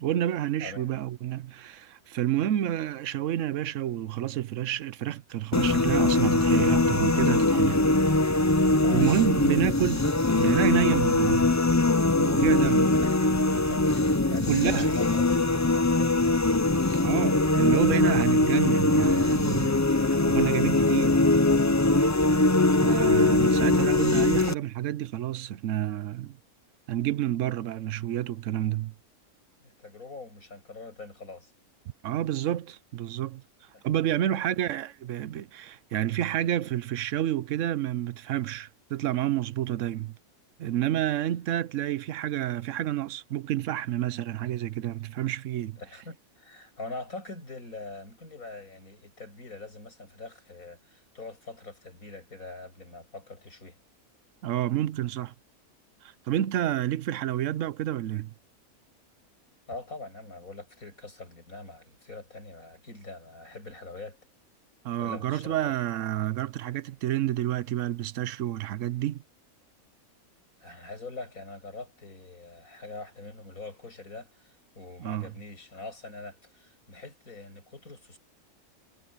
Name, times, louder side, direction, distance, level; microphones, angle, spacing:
voice 1, 0.0-7.8 8.9-10.1 10.4-11.6 12.2-13.0 14.5-14.9 17.0-19.8 20.1-21.3 22.8-26.4 26.9-28.9 32.0-33.4 33.8-40.2 40.6-45.8 54.4-55.3 56.0-58.3 64.8-69.2 75.0-75.3, right 12 dB, 65° right, 0.9 m, -29 dB
voice 2, 0.6-0.9 8.8-9.1 13.0-15.3 15.8-16.2 29.6-31.5 33.7-33.8 34.3-34.4 45.8-53.8 59.7-64.2 65.0-65.8 70.6-78.2, left 3 dB, 65° left, 8.6 m, -43 dB
sound 1, 5.5-24.5, left 2 dB, 25° left, 0.3 m, -22 dB
omnidirectional pair, 1.6 m